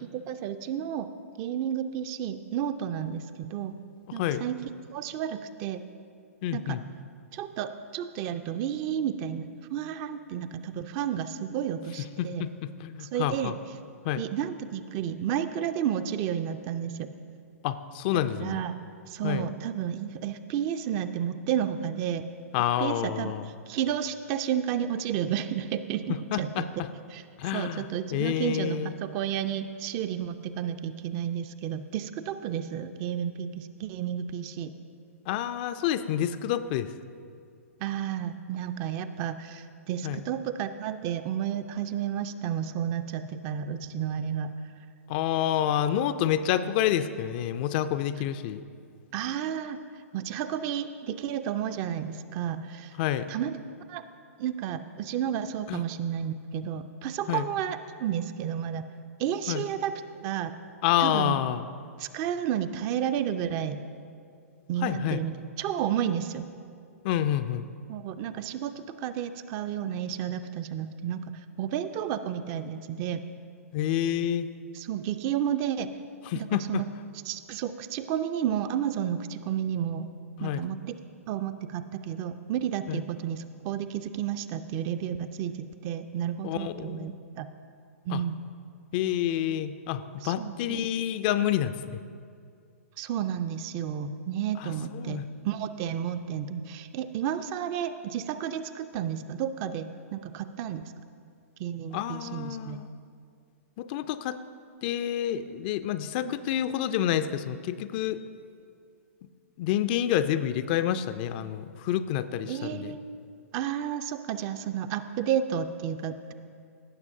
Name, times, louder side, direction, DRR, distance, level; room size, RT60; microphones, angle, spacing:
voice 1, 0.0-1.1 1.4-3.8 4.1-4.6 4.9-5.8 6.5-6.8 7.3-12.5 13.0-13.5 14.2-17.1 18.4-18.8 19.1-22.3 22.8-23.3 23.7-26.7 27.1-27.2 27.5-34.7 37.8-44.5 49.1-49.8 50.1-53.0 53.3-53.6 53.9-54.0 54.4-58.8 59.2-60.5 61.0-61.4 62.0-63.8 64.7-65.3 65.6-66.5 67.9-71.2 71.6-73.2 74.7-75.9 76.3-76.9 77.3-80.1 80.4-81.0 81.3-87.5 88.1-88.4 90.2-90.9 93.0-100.9 101.6-102.8 106.2-106.3 112.5-113.0 113.5-116.3, right 9 dB, 30° right, 10 dB, 0.4 m, -31 dB
voice 2, 6.4-6.8 12.2-13.5 14.0-14.2 17.6-18.6 19.2-19.5 22.5-23.5 26.1-26.9 27.4-29.0 35.3-36.9 40.0-40.2 45.1-48.6 53.0-53.3 55.7-55.8 57.3-57.5 59.5-59.6 60.8-61.6 64.8-65.2 67.0-67.6 73.7-74.5 76.2-76.8 80.4-80.7 82.9-83.0 86.4-87.1 88.1-88.2 88.9-92.0 94.6-95.2 101.9-102.9 103.8-104.4 104.8-108.2 109.6-113.0, left 11 dB, 40° left, 12 dB, 0.3 m, -28 dB
15.5 x 6.9 x 2.7 m, 2.3 s
figure-of-eight pair, 115°, 8 cm